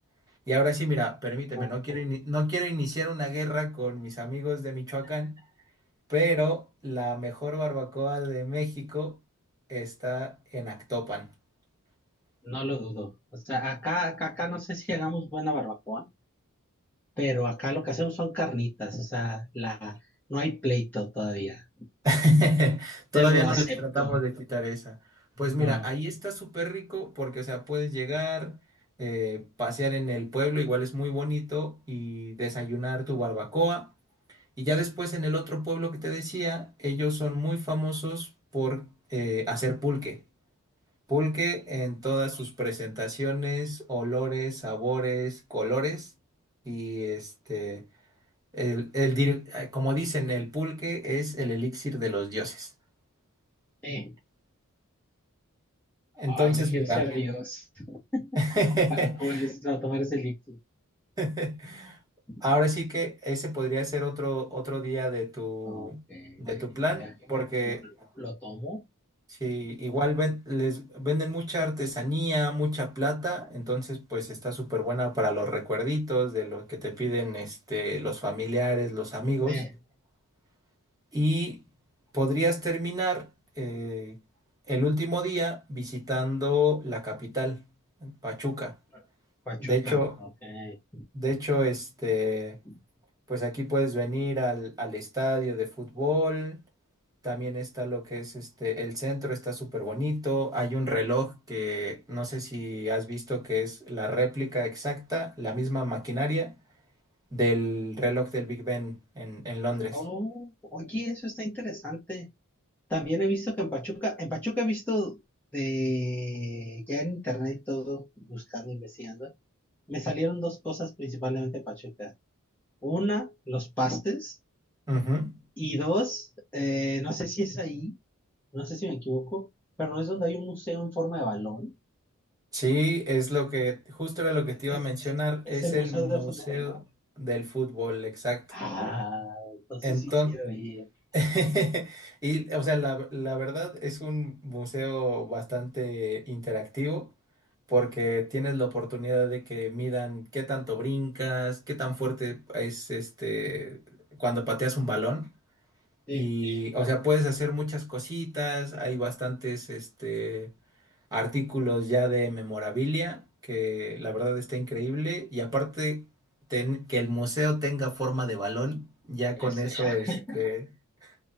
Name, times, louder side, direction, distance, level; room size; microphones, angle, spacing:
voice 1, 0.5-5.3 6.1-9.2 9.7-11.3 22.0-25.0 25.4-28.6 29.0-33.9 34.6-40.2 41.1-46.1 46.6-47.8 48.5-52.7 56.2-57.0 58.4-59.4 61.2-62.0 62.4-66.0 66.4-67.8 69.4-79.6 81.1-81.6 82.1-83.3 83.6-84.2 84.7-87.6 88.0-88.7 89.6-90.2 91.1-92.6 93.3-96.6 97.2-106.5 107.3-110.0 124.9-125.4 132.5-136.9 137.2-138.4 139.8-140.4 141.1-147.1 147.7-153.8 154.2-155.3 156.1-160.5 161.1-166.1 166.5-170.1 170.3-170.7, equal, 15° right, 1.2 m, -29 dB
voice 2, 12.4-16.1 17.2-20.0 20.3-21.6 23.1-24.2 25.5-25.8 53.8-54.1 56.3-58.3 58.9-60.6 62.3-62.4 65.6-66.6 67.0-67.1 67.6-67.8 68.2-68.8 79.5-79.7 89.5-90.0 90.4-90.8 109.9-112.3 112.9-115.2 115.5-119.3 119.9-122.1 122.8-124.4 125.6-127.9 128.5-129.5 129.8-131.7 134.7-134.8 135.5-136.8 138.5-140.9 156.1-156.3 169.4-170.4, equal, 10° left, 0.8 m, -32 dB
2.9 x 2.1 x 2.6 m
head